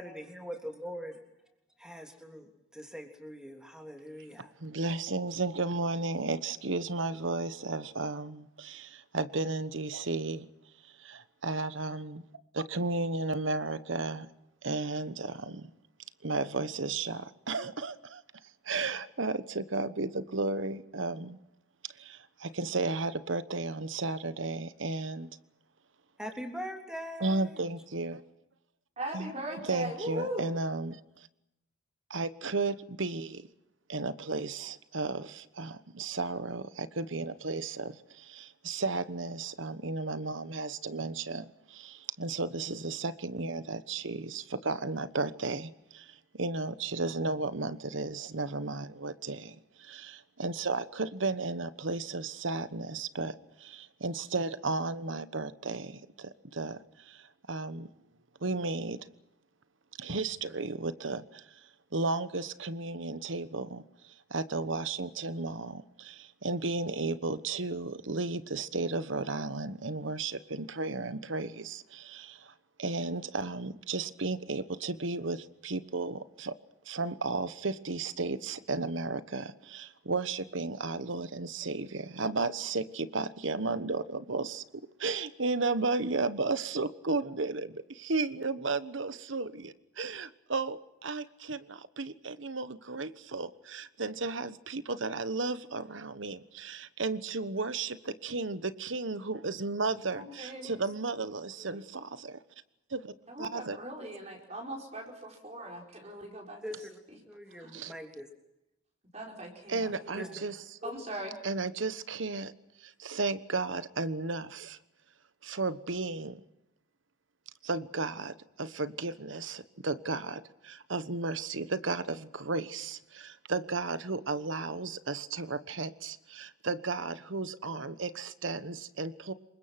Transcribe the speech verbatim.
to hear what the Lord has through to say through you. Hallelujah. Blessings and good morning. Excuse my voice. I've um I've been in D C at um the Communion America, and um my voice is shot. uh, to God be the glory. Um, I can say I had a birthday on Saturday, and happy birthday! Oh, thank you. Happy birthday! Thank you. Woo! And um. I could be in a place of um, sorrow. I could be in a place of sadness. Um, you know, my mom has dementia. And so this is the second year that she's forgotten my birthday. You know, she doesn't know what month it is, never mind what day. And so I could have been in a place of sadness, but instead on my birthday, the, the um, we made history with the longest communion table at the Washington Mall, and being able to lead the state of Rhode Island in worship and prayer and praise, and um, just being able to be with people f- from all fifty states in America worshiping our Lord and Savior. Oh, I cannot be any more grateful than to have people that I love around me and to worship the King, the King who is mother to the motherless and father to the I woke up father. early and I almost right before four and I couldn't really go back to sleep. Your mic is. I thought if I came And I just, oh, I'm sorry. And I just can't thank God enough for being the God of forgiveness, the God of mercy, the God of grace, the God who allows us to repent, the God whose arm extends and pulls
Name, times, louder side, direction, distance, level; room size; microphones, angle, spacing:
voice 1, 0.0-1.2 1.8-4.5 26.2-27.6 106.6-107.0 107.3-108.3 110.1-110.3 110.8-110.9, equal, 5° right, 3.2 m, -42 dB
voice 2, 4.6-10.5 10.8-12.2 12.5-14.3 14.6-15.7 16.2-18.2 18.6-21.4 21.8-25.3 27.2-28.2 29.1-29.3 29.6-31.0 32.1-33.5 33.9-57.9 58.4-59.1 60.0-76.6 76.9-84.6 85.0-102.4 102.9-103.8 107.7-107.9 109.7-110.6 111.4-112.5 112.8-114.8 115.4-116.4 117.6-129.3, right 3 dB, 70° right, 1.2 m, -34 dB
voice 3, 29.0-30.5 100.1-100.7 101.7-101.8 103.3-106.6 107.6-107.7 109.1-110.3 110.8-111.3, right 1 dB, 30° right, 4.7 m, -39 dB
28.0 x 24.0 x 5.9 m
head